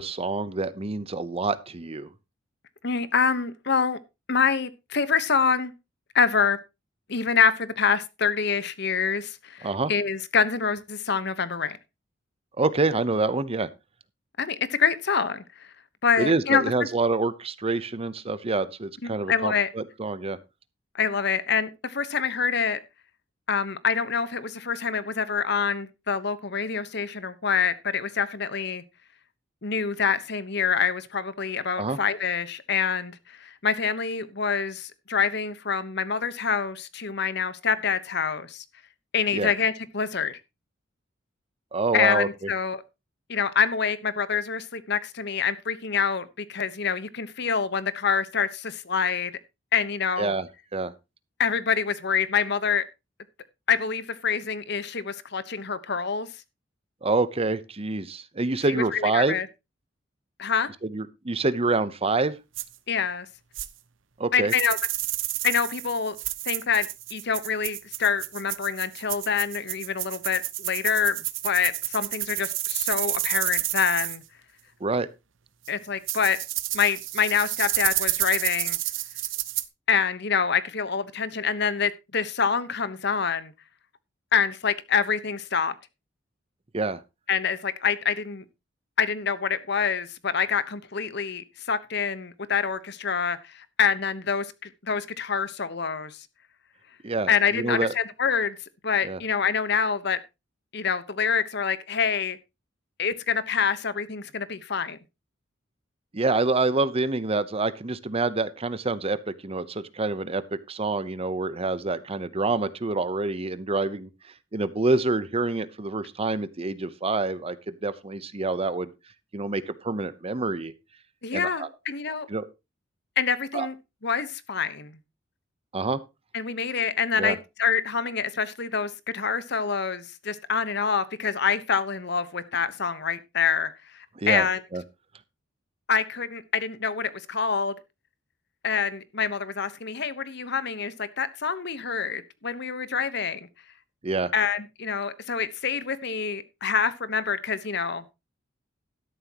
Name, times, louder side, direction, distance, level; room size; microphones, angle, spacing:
voice 1, 0.0-2.1 9.6-9.9 12.6-13.7 16.2-20.4 31.8-32.0 39.3-39.5 41.7-42.5 50.2-50.9 57.0-59.4 60.8-62.4 64.2-64.5 74.8-75.1 86.7-87.0 97.0-97.9 99.0-99.2 106.1-114.1 114.5-118.9 119.3-120.7 121.3-121.7 122.3-122.5 123.5-123.7 125.7-126.0 127.2-127.4 134.2-134.5 134.7-134.8 144.0-144.3, right 3 dB, 30° right, 0.8 m, -27 dB
voice 2, 2.8-4.0 4.3-5.7 6.1-6.6 7.1-11.8 14.4-15.7 16.0-16.9 19.0-19.7 20.9-22.8 23.5-28.8 29.6-38.6 39.1-40.4 41.9-42.8 43.3-49.3 49.7-50.3 51.4-52.8 53.7-56.3 58.7-59.5 60.4-60.7 62.9-63.3 64.3-64.8 65.4-66.2 66.4-74.2 75.7-76.4 76.7-78.8 79.9-83.5 84.3-85.7 87.3-88.4 89.0-96.2 97.3-98.6 98.8-100.2 100.7-102.4 103.0-105.0 121.2-122.3 123.2-123.7 124.0-124.9 126.3-133.7 134.3-134.6 135.9-137.7 138.6-143.4 144.3-148.0, left 6 dB, 60° left, 1.1 m, -26 dB
sound 1, 62.6-62.7 63.6-63.7 64.5-74.2 75.7-75.8 76.1-79.7, right 16 dB, 90° right, 1.0 m, -30 dB
12.5 x 11.0 x 3.0 m
head